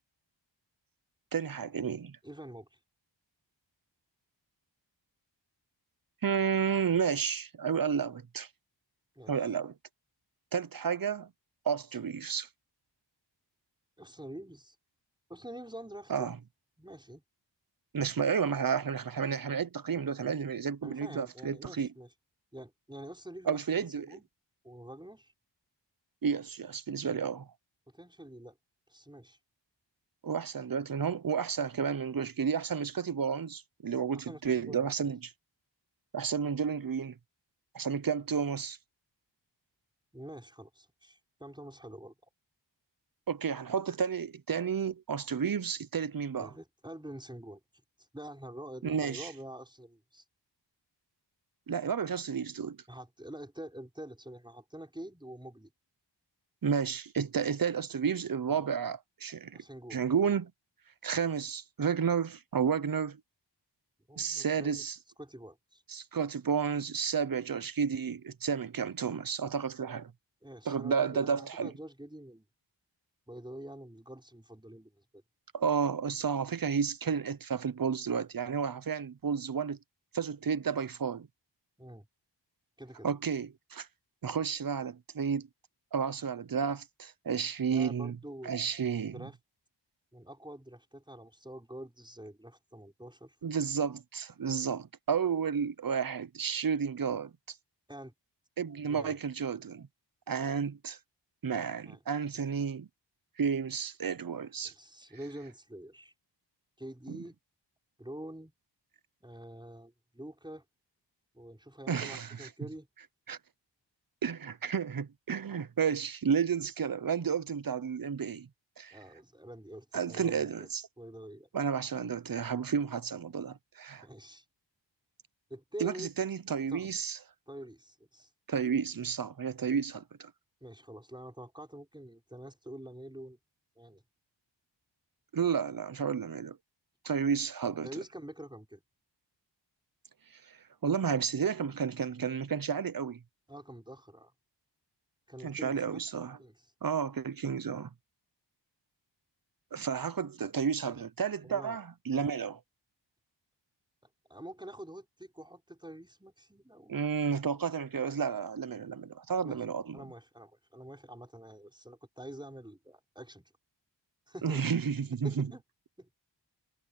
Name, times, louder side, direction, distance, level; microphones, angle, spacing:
voice 1, 1.3-2.2 6.2-8.5 9.3-9.7 10.5-11.3 11.7-12.5 16.1-16.4 17.9-21.9 23.5-24.2 26.2-27.5 30.2-35.3 36.1-37.1 37.7-38.8 43.3-46.5 48.8-49.3 51.7-52.8 56.6-59.6 59.9-60.5 61.0-63.2 64.2-65.0 65.9-70.1 70.7-71.7 75.5-79.8 80.1-81.3 83.0-83.9 84.2-85.5 85.9-88.2 88.4-89.3 93.4-97.3 98.6-99.9 100.3-101.0 101.4-102.9 103.4-104.7 107.1-107.2 111.9-112.5 113.3-113.4 114.2-118.5 118.8-119.0 119.9-120.8 121.5-124.1 125.8-127.2 128.5-130.3 135.3-136.6 137.0-137.9 140.5-143.2 145.4-146.4 146.8-147.9 149.7-152.6 156.9-160.0 164.4-165.5, right 6 dB, 50° right, 0.7 m, -31 dB
voice 2, 2.2-2.8 9.2-9.5 14.0-14.8 15.3-16.3 16.8-17.2 20.8-22.1 22.5-24.3 24.6-25.3 27.9-28.6 28.9-29.4 34.3-35.1 40.1-42.1 46.4-47.6 48.0-50.2 52.9-55.7 58.5-58.7 59.5-60.0 64.1-64.9 65.2-65.8 70.4-72.4 73.3-75.2 81.8-82.1 82.8-83.1 87.7-88.5 89.1-89.4 90.1-93.4 97.9-98.1 98.9-99.2 101.8-102.0 104.6-106.1 106.8-107.4 108.0-108.5 109.2-110.6 111.3-112.9 118.9-120.7 121.0-121.5 124.0-124.4 125.5-126.1 126.7-126.9 127.5-128.3 130.6-133.4 133.8-134.0 137.8-138.8 143.5-144.3 145.3-146.0 146.4-146.7 151.4-151.8 154.3-157.0 159.4-159.6 159.9-163.5 164.3-164.6 165.2-165.6 166.0-166.1, right 1 dB, 10° right, 5.8 m, -47 dB
wide cardioid pair, 80°, 44 cm